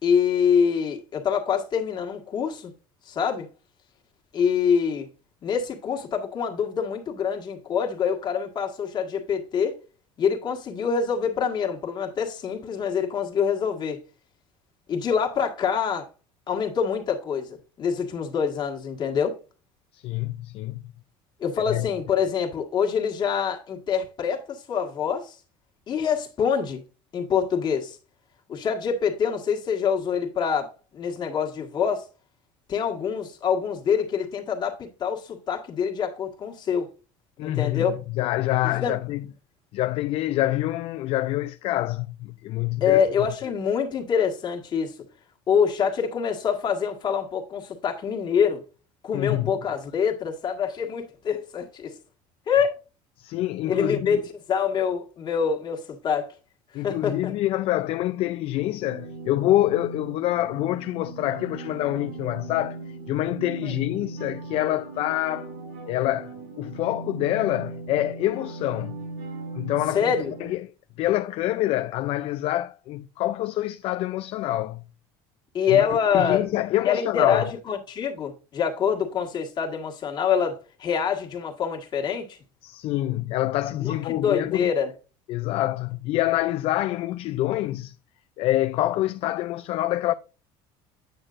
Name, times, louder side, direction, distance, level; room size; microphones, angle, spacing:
voice 1, 0.0-2.7 3.0-3.5 4.3-5.1 5.4-9.7 10.2-14.0 14.9-16.1 16.5-19.4 21.4-25.4 25.9-26.8 27.1-28.0 28.5-32.0 32.7-36.9 37.4-38.0 38.6-39.0 42.8-44.9 45.5-48.6 49.0-52.0 52.5-52.7 53.7-54.2 54.5-56.3 56.7-57.3 63.6-63.8 69.9-70.3 75.5-76.4 76.8-82.4 83.8-84.9, left 7 dB, 35° left, 1.7 m, -25 dB
voice 2, 19.9-20.8 21.5-21.9 37.4-37.9 38.2-39.3 39.7-43.0 49.1-49.5 53.2-54.2 56.7-62.8 63.1-65.5 65.9-69.0 69.5-70.1 70.4-70.7 71.0-74.8 75.7-75.9 76.1-77.5 82.6-84.7 85.3-88.0 88.4-90.1, left 15 dB, 50° left, 0.4 m, -26 dB
sound 1, 58.8-70.5, right 3 dB, 60° right, 3.7 m, -38 dB
9.1 x 6.4 x 2.5 m
cardioid pair, 125°, 12 cm